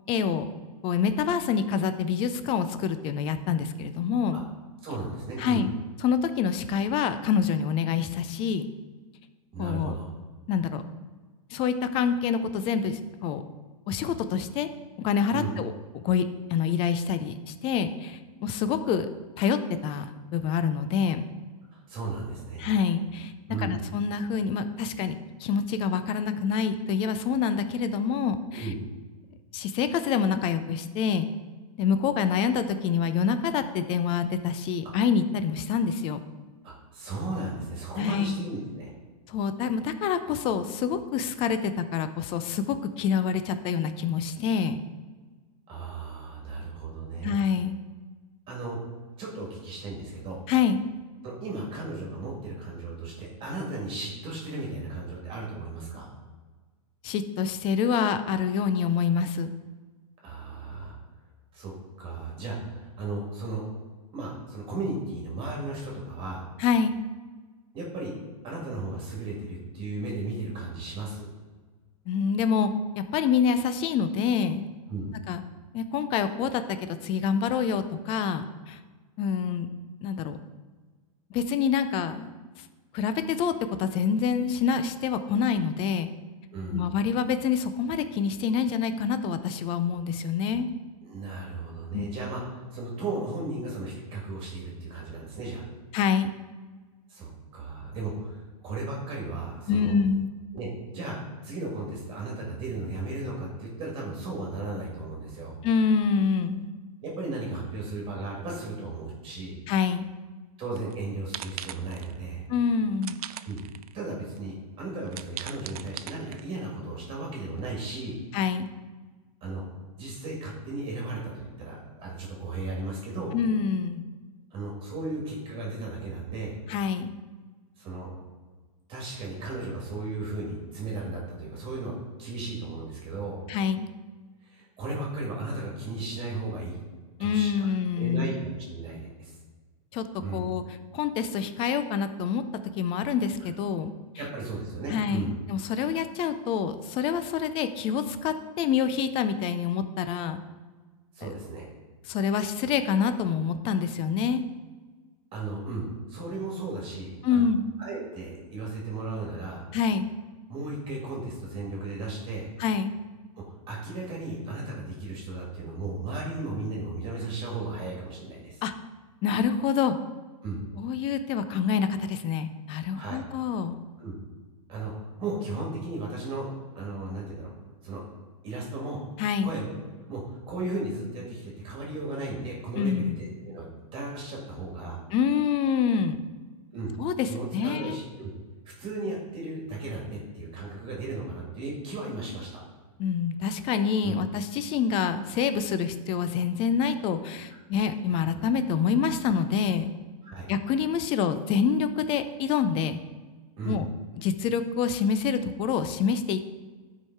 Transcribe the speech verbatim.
絵をこうメタバースに飾って美術館を作るっていうのをやったんですけれども、あ、そうなんですね。うはい。ん。その時の司会は彼女にお願いしたし、なるほこど。う、なんだろう、そういった関係のこと全部こう、お仕事としてお金払っておうん。おごいあの、依頼したりして、もうすごく頼ってた部分あるので、そうなんですね。はい。だからうん。そんな風に、ま、確かに気持ちがわからなくないと言えばそうなんだけれども、うん。私生活でも仲良くして、で、向こうが悩んだ時には夜中だって電話出たし、会いに行ったりもしたんですよ。あ、そうなんですね。そこはい。までしてるんですね。そう、だだからこそ、すごく好かれてたからこそ、すごく嫌われちゃったような気もして、ああ、なるほどね。はい。あの、ちょっとお聞きしたいんですけど、はい。その今彼女が持ってる感情として、あなたに嫉妬してるみたいな感情ってあると思いますか？嫉妬してるはあるように思います。ああ、そっか。じゃあ、あの、その、まあ、そのコミュニティの周りの人とかは、はい。やっぱりあなたの方が優れてるっていう目で見てる感じします？うん、でも、やっぱりみんな優しいので、うん。なんか、ね、今回はこうだったけど次頑張ろうよとか、うーん、なんだろう、別になんか、比べてどうってことは全然しなしてはこないので、うん。周りは別にそこまで気にしていないんじゃないかなと私は思うんですよね。なるほどね。じゃあ、まあ、その当の本人がその比較をしているっていう感じなんですね、じゃあ。はい。そっか。でも、こればっかりは、うその、ん。ね、じゃあ、次のコンテストあなたが出るのやめるのかって言ったら多分そうはならないと思うんですよ。うーん。やっぱり何か発表する場があればすると思うし、はい。当然遠慮する必要もないので、うん。うん。ただ別に、あなたが別に彼女に対して何か嫌なことをしたわけではないし、はい。あの、実際勝手に選ばれたと言ったら、あの、ちょっと語弊ありますけど、うん。あの、そういう結果が出ただけなんで、はい。その、確かに彼女がそういう風に冷たくなったというか、そういうのは厳しいと思うんですけど、はい。こればっかりはあなたが気にしない方がいいうーとしか言えないかもん。しれないです。ちょっとうん。こう、コンテスト控えようかなと思った時もあるんですけど、やっぱりそうですよね。はい。うん。でもそれをやっちゃうと、それはそれで気を使って身を引いたみたいに思ったら、え、そうですね。それは失礼かなとも思ったんですよね。あの、うん、それもそうだし、あの、うん。あえて言わせてもらうなら、はい。もう一回コンテスト全力で出して、はい。もう明らかにあなたができる人だっていうのを、もう周りにもみんなにも認めさせちゃう方が早いかもしれないです。あ、なるほど。うん。そういう手は考えなかったですね。なるほはい。ど。うん。あの、もう基本的に私の、あの、なんて言うんだろう、その、イラストもはい。声も、もうこういう風にずっとやってきてて変わりようがないんで、このレベルうん。でっていうのは出しちゃった方が、うーん。うん、そうです気も使わないね。し、うん、普通にやってるだけなんでっていう感覚が出るのかなっていう気は今しました。うん、確かにうん。私自身がセーブする必要は全然ないと、ね、今改めて思いましたので、はい。逆にむしろ全力で挑んで、うん。もう実力を示せるところを示してい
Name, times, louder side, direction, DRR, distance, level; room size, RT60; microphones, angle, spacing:
voice 1, 0.1-0.5 0.8-4.4 5.4-5.7 6.0-8.6 9.6-9.9 10.5-10.8 11.5-13.4 13.9-14.7 15.0-16.2 16.5-19.1 19.4-21.2 22.6-28.7 29.5-31.3 31.8-36.2 38.0-38.4 39.3-44.8 47.2-47.8 50.5-50.8 57.0-59.5 66.6-66.9 72.1-74.7 75.3-75.4 75.7-78.8 79.2-79.7 80.0-80.4 81.3-82.3 82.9-83.5 83.8-86.1 86.7-90.7 91.9-92.0 95.9-96.3 99.7-100.3 105.6-106.7 109.7-110.1 112.5-113.2 118.3-118.7 123.3-124.0 126.7-127.2 133.5-133.9 137.2-138.3 139.9-140.1 140.3-140.6 140.9-142.4 142.8-143.9 144.9-150.4 151.2-151.3 152.1-154.5 157.2-157.6 159.7-160.1 162.6-162.9 168.6-168.7 169.2-170.0 170.8-173.8 179.2-179.5 182.8-183.2 185.1-186.2 187.0-187.3 187.5-188.0 193.0-199.9 200.5-203.0 203.7-203.9 204.2-206.6, left 7 dB, 30° left, 11 dB, 0.5 m, -26 dB
voice 2, 4.8-5.6 9.5-10.1 15.3-15.5 21.7-22.6 23.5-23.8 28.5-28.8 36.6-38.9 45.7-47.4 48.5-48.8 49.2-50.4 51.2-56.1 60.2-61.0 61.5-61.7 62.0-63.6 64.1-66.5 67.7-68.1 68.4-71.3 74.9-75.1 86.5-86.9 91.0-95.6 97.1-100.0 100.5-100.7 100.9-105.5 107.0-109.6 110.6-112.4 113.4-113.6 113.9-118.2 119.4-119.6 120.0-123.3 124.5-126.6 127.8-128.1 128.9-131.9 132.2-133.4 134.4-136.8 137.2-137.7 137.9-139.3 140.2-140.5 144.2-145.3 151.1-151.6 155.3-157.5 157.8-159.6 160.5-162.5 163.7-168.6 170.4-170.6 173.0-173.2 174.0-174.2 174.7-174.9 175.2-177.5 177.8-178.0 178.4-179.0 179.4-179.8 180.1-185.0 186.7-187.0 187.2-188.3 188.8-192.6 194.0-194.2 198.3-198.4 200.2-200.5 203.6-203.8, right 2 dB, 25° right, -2 dB, 1.9 m, -35 dB
sound 1, 110.8-111.0 111.3-112.2 113.0-114.0 114.4-114.5 115.1-116.6, right 11 dB, 80° right, 0.4 m, -40 dB
12.0 x 4.8 x 4.6 m, 1.4 s
hypercardioid pair, 140°, 19 cm